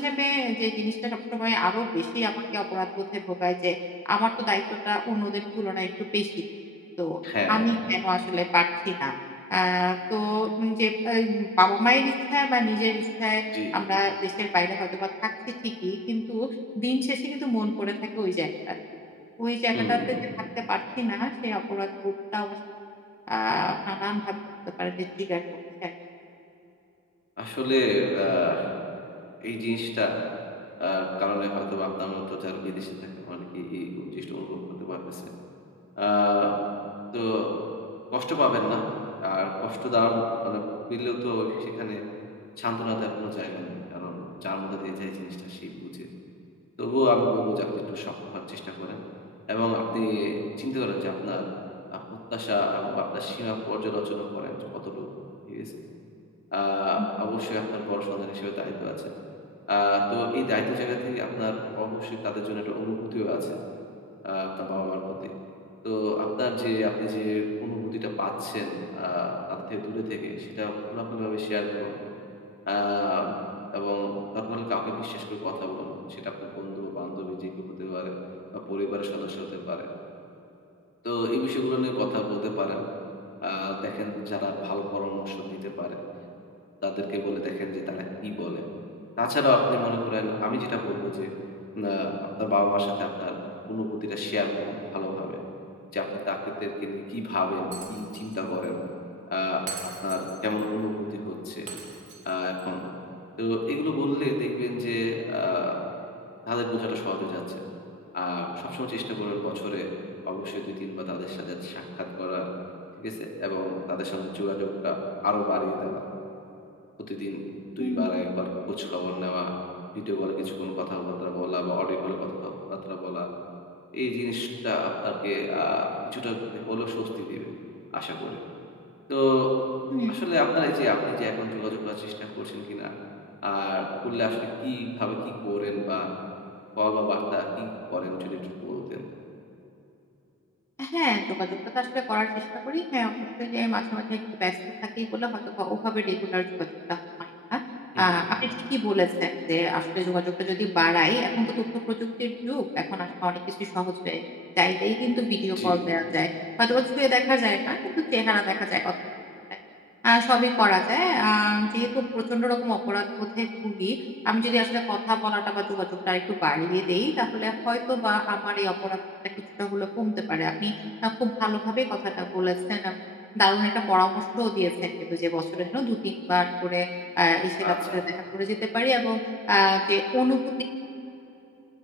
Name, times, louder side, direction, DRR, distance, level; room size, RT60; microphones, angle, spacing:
voice 1, 0.0-3.8 4.0-6.4 7.0-7.2 7.5-9.1 9.5-13.4 13.7-15.3 15.6-18.8 19.4-20.2 20.6-22.5 23.3-24.4 24.8-25.4 25.8-25.9 117.8-118.1 129.9-130.2 140.8-141.5 141.7-144.5 144.8-147.6 148.0-154.2 154.6-156.3 156.6-158.9 160.0-169.0 169.6-173.0 173.3-176.9 177.2-178.0 178.3-179.2 179.5-180.6, left 2 dB, 15° left, 4 dB, 1.6 m, -26 dB
voice 2, 7.2-7.6 13.5-13.7 19.7-20.2 27.4-28.8 29.4-30.2 30.8-35.2 36.0-36.6 37.1-37.5 38.1-38.9 39.2-40.6 40.9-42.0 42.6-46.1 46.8-49.0 49.5-51.5 51.9-52.0 52.3-55.1 55.5-55.7 56.5-59.1 59.7-63.6 64.2-65.3 65.8-72.0 72.7-73.4 73.7-78.1 78.5-79.9 81.0-82.8 83.4-86.0 86.8-88.6 89.2-91.3 91.8-92.1 92.4-93.4 93.7-95.4 95.9-98.8 99.3-99.6 100.0-101.7 102.2-102.8 103.4-105.8 106.5-107.6 108.1-109.9 110.3-112.5 113.0-115.0 115.2-116.0 117.0-117.4 117.8-119.5 119.9-123.3 123.9-127.5 127.9-128.4 129.1-129.6 130.1-132.9 133.4-136.1 136.8-139.0 147.9-148.2 155.6-155.8 177.6-178.0, left 2 dB, 45° left, 1 dB, 3.8 m, -29 dB
Shatter, 97.7-98.4 98.6-98.7 99.7-100.7 101.7-102.6, right 5 dB, 40° right, 4.3 m, -41 dB
29.5 x 26.0 x 6.2 m, 2.8 s
head